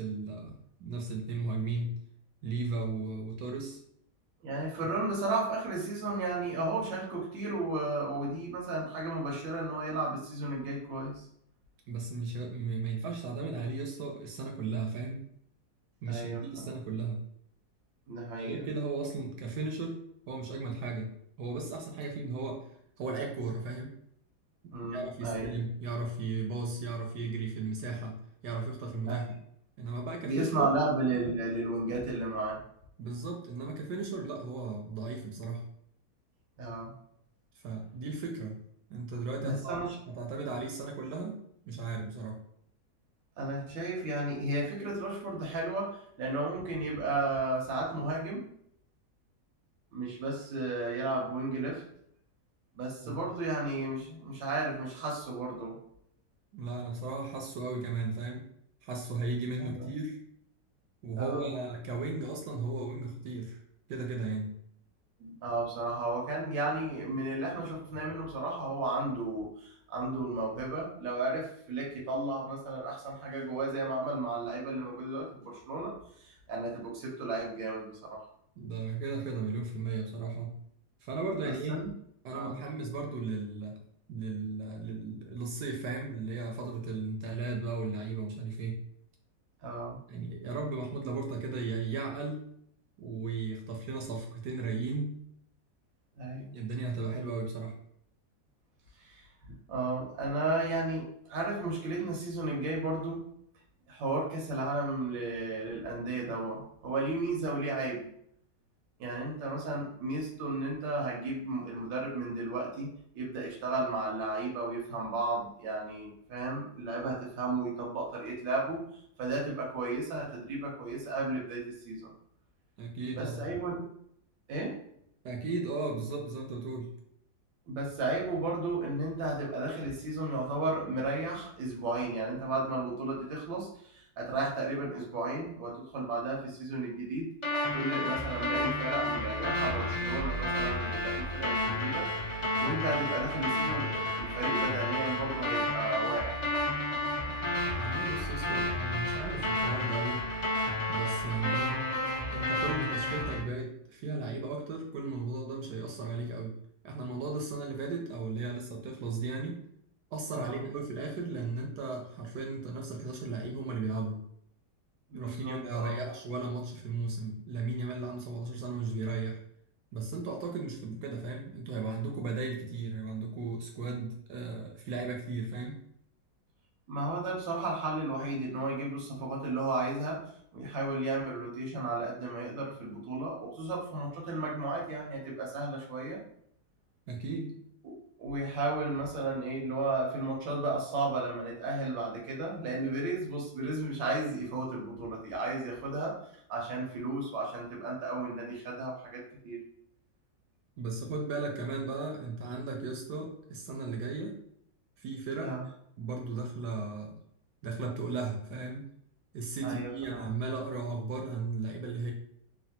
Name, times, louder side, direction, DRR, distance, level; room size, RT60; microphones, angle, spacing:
voice 1, 0.0-2.0 2.4-3.8 11.9-15.2 16.0-17.2 18.4-20.0 20.3-21.1 21.4-22.7 23.0-23.9 24.9-29.3 29.8-30.7 33.0-35.6 37.6-38.6 38.9-41.4 41.7-42.4 53.0-53.2 56.5-58.5 58.8-60.2 61.0-63.6 63.9-64.5 78.6-80.6 81.0-81.8 82.2-83.8 84.1-88.8 90.1-92.4 93.0-95.2 96.5-97.8 122.8-123.4 125.2-126.9 147.8-150.2 150.9-151.8 152.3-156.6 156.8-159.6 160.1-164.2 165.1-169.4 169.9-175.8 187.1-187.6 200.8-204.4 205.0-205.5 206.0-207.2 207.6-208.9 209.3-212.1, right 4 dB, 75° right, 2 dB, 1.0 m, -36 dB
voice 2, 4.4-11.3 16.1-16.7 18.1-18.7 24.7-25.5 29.1-29.2 30.2-32.6 36.6-36.9 39.4-39.9 43.4-48.5 49.9-51.9 52.7-55.8 59.6-59.9 61.2-61.4 65.2-78.2 81.4-81.9 82.3-82.6 89.6-90.0 96.2-96.5 99.0-103.2 103.9-108.1 109.0-118.8 119.2-122.1 123.2-123.8 124.5-124.8 127.7-137.3 137.7-142.1 142.6-146.4 160.3-160.6 165.1-166.2 176.9-186.2 187.8-187.9 188.2-196.2 196.5-199.6 205.4-205.7 209.6-210.2, right 2 dB, 90° right, -3 dB, 1.4 m, -34 dB
sound 1, 137.4-153.4, left 1 dB, 45° left, 0.3 m, -31 dB
3.2 x 2.2 x 2.7 m, 0.69 s
omnidirectional pair, 2.0 m